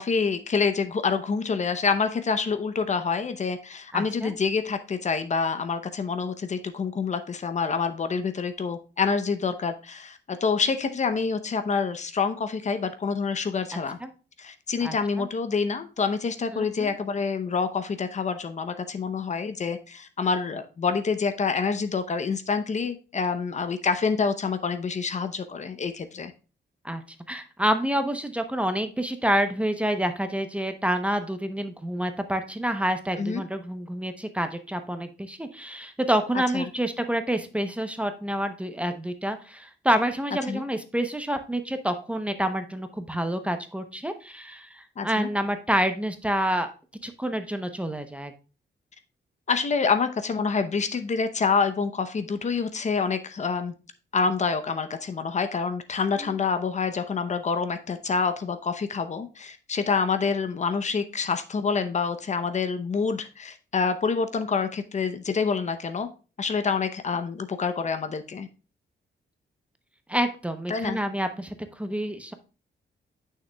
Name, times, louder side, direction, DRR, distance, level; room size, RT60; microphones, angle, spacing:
voice 1, 0.0-14.0 14.4-26.3 33.2-33.4 36.5-36.7 40.5-40.6 45.0-45.3 49.5-53.7 54.1-66.1 66.4-68.5 70.7-71.0, left 5 dB, 40° left, 9 dB, 0.7 m, -27 dB
voice 2, 3.9-4.3 13.7-14.1 14.8-15.3 16.5-16.9 26.8-46.7 47.0-48.3 56.2-56.3 70.1-72.3, right 1 dB, 5° right, 8 dB, 0.8 m, -28 dB
9.1 x 6.6 x 2.3 m, 0.34 s
wide cardioid pair, 155°, 19 cm